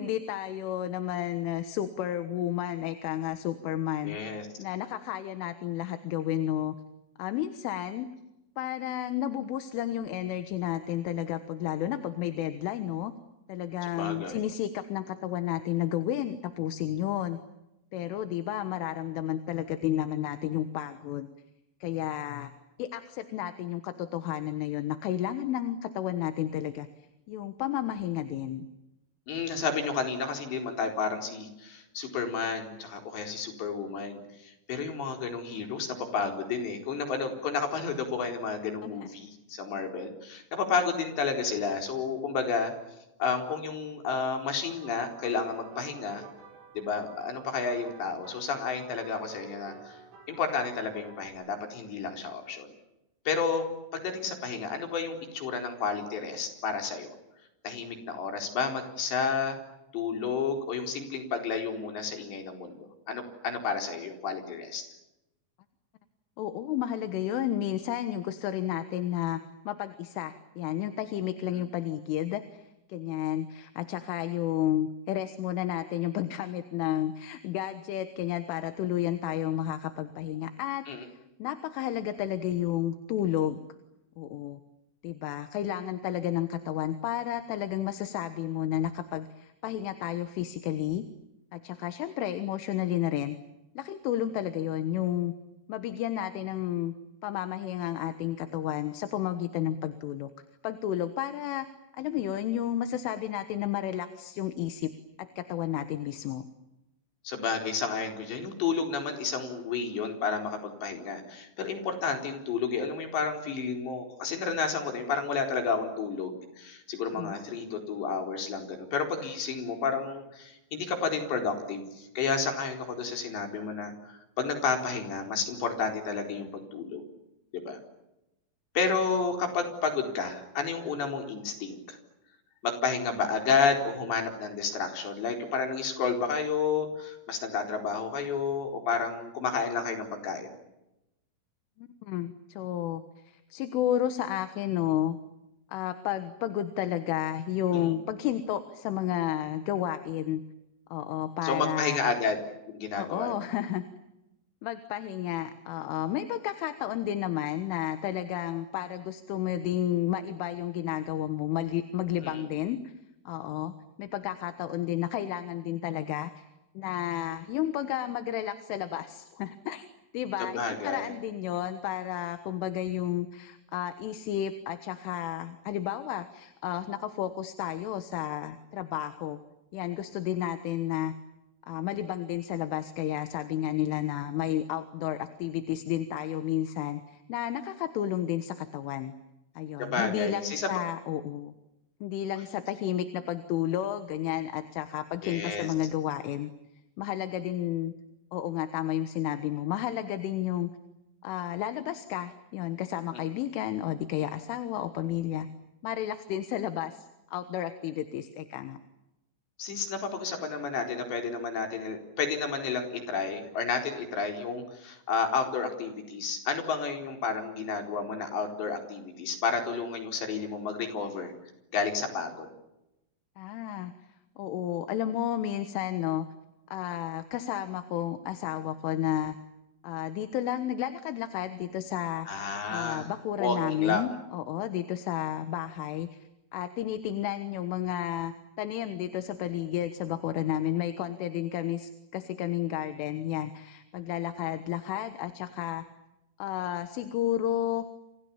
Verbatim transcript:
Hindi tayo naman na superwoman, ika nga superman, Yes. na nakakaya nating lahat gawin 'no. Ah, minsan parang nabu-boost lang yung energy natin talaga 'pag lalo na 'pag may deadline 'no, talagang Sabagay. sinisikap ng katawan natin na gawin, tapusin yun. Pero 'di ba mararamdaman talaga din naman natin yung pagod. Kaya i-accept natin yung katotohanan na yun na kailangan ng katawan natin talaga yung pamamahinga din. Hmm, nasabi niyo kanina kasi hindi naman tayo parang si Superman tsaka o kaya si Superwoman. Pero yung mga gano'ng heroes napapagod din, eh. Kung napanood kung nakapanood na po kayo ng mga gano'ng movie sa Marvel, napapagod din talaga sila. So, kumbaga, um, kung yung, ah, machine nga kailangan magpahinga, 'di ba, ano pa kaya yung tao? So, sang-ayon talaga ako sa inyo na importante talaga yung pahinga, dapat hindi lang siya option. Pero pagdating sa pahinga, ano ba yung itsura ng quality rest para sa'yo? Tahimik na oras ba mag-isa, tulog, o yung simpleng paglayo muna sa ingay ng mundo? Ano ano para sa'yo yung quality rest? Oo, mahalaga yun. Minsan yung gusto rin natin na mapag-isa, 'yan, yung tahimik lang yung paligid, ganyan. At saka yung i-rest muna natin yung paggamit ng gadget, ganyan, para tuluyan tayong makakapagpahinga. At Mm, napakahalaga talaga yung tulog, oo, 'di ba? Kailangan talaga ng katawan para talagang masasabi mo na nakapagpahinga tayo physically at saka siyempre emotionally na rin. Laking tulong talaga yon yung mabigyan natin ng pamamahinga ang ating katawan sa pamamagitan ng pagtulog pagtulog para alam mo yon yung masasabi natin na ma-relax yung isip at katawan natin mismo. sabagay sang-ayon ko diyan. Yung tulog naman isang way yon para makapagpahinga. Pero importante yung tulog, eh. Alam mo yung parang feeling mo kasi naranasan ko na yung parang wala talaga akong tulog. Siguro mga Mhm. three to two hours lang gano'n. Pero paggising mo parang hindi ka pa din productive. Kaya sang-ayon ako dun sa sinabi mo na 'pag nagpapahinga mas importante talaga yung pagtulog, 'di ba? Pero kapag pagod ka, ano yung una mong instinct? Magpahinga ba agad o humanap ng distraction? Like yung parang nag-scroll ba kayo, mas nagtatrabaho kayo, o parang kumakain lang kayo ng pagkain? Hmm, so siguro sa akin 'no, ah, 'pag pagod talaga yung Mhm. paghinto sa mga gawain, oo, So para magpahinga agad yung ginagawa oo. niyo? Magpahinga, oo. May pagkakataon din naman na talagang para gusto mo ding maiba yung ginagawa mo, mali maglibang Mm. din, oo. May pagkakataon din na kailangan din talaga na yung baga mag-relax sa labas. 'Di ba, isang Sabagay. paraan din yon para kumbaga yung, ah, isip at saka halimbawa, ah, naka-focus tayo sa trabaho, 'yan gusto din natin na Ah, malibang din sa labas kaya sabi nga nila na may outdoor activities din tayo minsan na nakakatulong din sa katawan, ayun. Hindi Sabagay, lang sa isa pa sa oo, hindi lang sa tahimik na pagtulog ganyan at saka paghinto sa mga yes. gawain. Mahalaga din oo nga, tama yung sinabi mo, mahalaga din yung, ah, lalabas ka, yun kasama Mm. kaibigan o di kaya asawa o pamilya. Ma-relax din sa labas, outdoor activities, eka nga. Since napapag-usapan naman natin na puwede naman natin nil puwede naman nilang i-try or natin i-try yung, ah, outdoor activities. Ano ba ngayon yung parang ginagawa mo na outdoor activities para tulungan yung sarili mo mag-recover galing sa pagod? Ah, oo. Alam mo minsan 'no, ah, kasama ko asawa ko na, ah, dito lang naglalakad-lakad dito sa, ah, Ah, bakuran walking lang. namin, oo, dito sa bahay at tinitingnan yung mga tanim dito sa paligid sa bakuran namin. May konti din kami s kasi kaming garden, 'yan. Maglalakad-lakad at saka, ah, siguro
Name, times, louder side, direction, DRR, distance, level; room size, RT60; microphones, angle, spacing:
voice 1, 0.0-4.2 4.6-6.8 7.2-8.1 8.6-13.1 13.5-17.4 17.9-21.3 21.8-22.5 22.8-28.7 38.8-39.1 66.4-72.6 72.9-83.6 84.2-84.6 85.0-91.1 91.5-93.4 93.8-95.3 95.7-96.9 97.2-100.3 100.6-101.7 102.0-104.9 105.2-106.5 117.2-117.4 141.8-145.2 145.7-150.4 150.9-152.0 153.0-153.8 154.6-162.9 163.3-166.5 166.8-169.9 170.1-179.4 179.7-181.1 181.7-189.1 189.6-191.5 192.0-196.5 197.0-197.9 198.3-200.7 201.2-205.5 205.8-208.8 223.4-223.9 224.4-226.3 226.7-229.4 229.8-232.3 232.7-236.2 236.5-245.9 246.4-247.9, left 12 dB, 85° left, 9 dB, 3.8 m, -32 dB
voice 2, 4.0-4.5 14.0-14.4 29.3-42.7 43.2-46.3 46.7-50.0 50.3-52.7 53.3-53.7 53.9-57.1 57.6-59.6 59.9-62.8 63.1-64.8 80.9-81.0 107.2-127.1 127.5-127.8 128.8-132.0 132.6-140.5 147.7-148.0 151.4-152.4 152.7-153.3 162.2-162.5 170.4-171.1 189.8-190.7 195.2-195.7 203.1-203.2 209.6-221.3 221.7-222.5 232.3-233.1 233.4-234.1, left 5 dB, 60° left, 4 dB, 6.3 m, -31 dB
Silent Movie - Sam Fox - Fairy, 44.6-51.3, right 5 dB, 85° right, 7.8 m, -51 dB
29.5 x 27.5 x 7.2 m, 0.91 s
omnidirectional pair, 5.6 m